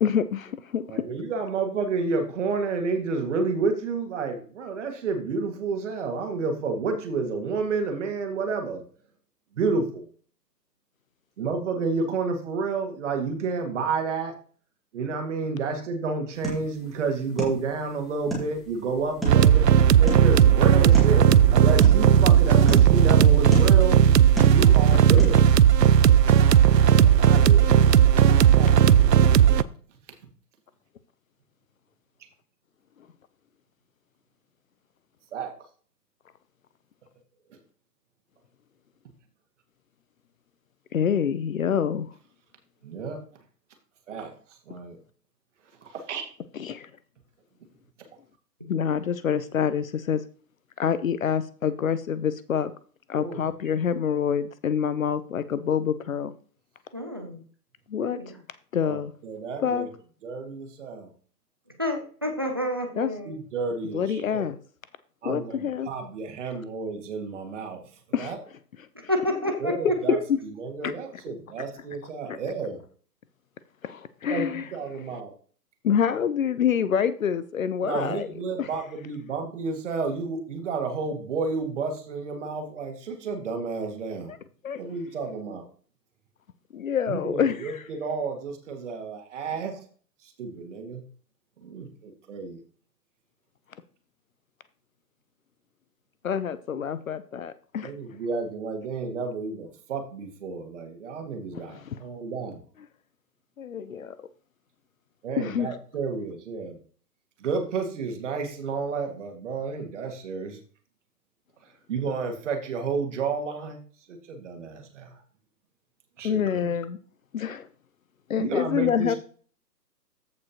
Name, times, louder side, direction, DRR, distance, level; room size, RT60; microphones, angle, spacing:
voice 1, 0.0-1.0 40.9-42.1 46.6-46.9 48.7-50.2 50.8-52.7 53.1-56.3 57.9-58.2 58.7-59.1 59.6-59.9 63.0-63.1 63.9-64.6 65.2-65.9 68.1-68.3 70.1-70.4 70.8-70.9 72.3-72.4 73.8-74.7 75.8-78.3 78.6-78.7 84.3-84.4 84.6-84.8 86.7-87.8 96.2-97.9 101.5-102.0 103.6-104.2 105.4-105.7 116.2-117.0 117.3-117.7 118.3-119.2, left 8 dB, 55° left, 14 dB, 0.7 m, -26 dB
voice 2, 0.9-8.8 9.5-10.1 11.4-14.3 14.9-19.7 20.0-24.0 24.5-25.4 26.0-26.5 27.0-27.8 28.4-29.6 35.3-35.5 37.5-37.6 42.8-43.2 44.1-44.3 44.7-45.0 45.8-46.2 53.1-53.4 58.8-59.9 60.2-61.1 63.3-64.5 65.2-67.8 68.2-68.4 69.6-70.2 70.6-72.8 74.3-75.3 77.8-84.3 84.8-85.7 87.1-89.8 90.2-91.0 91.6-92.6 97.8-102.6 105.2-106.8 107.4-110.6 111.9-113.8 114.1-115.2 116.2-116.7 118.4-119.2, right 4 dB, 45° right, 5 dB, 2.0 m, -30 dB
sound 1, 16.3-25.5, right 1 dB, ahead, 1.9 m, -35 dB
sound 2, 19.3-29.6, right 9 dB, 80° right, 0.7 m, -16 dB
voice 3, 56.9-57.4 58.0-58.4 61.8-63.4 69.1-70.2, left 1 dB, 15° right, 4 dB, 0.5 m, -29 dB
14.5 x 4.9 x 2.9 m, 0.44 s
hypercardioid pair, 145°, 50 cm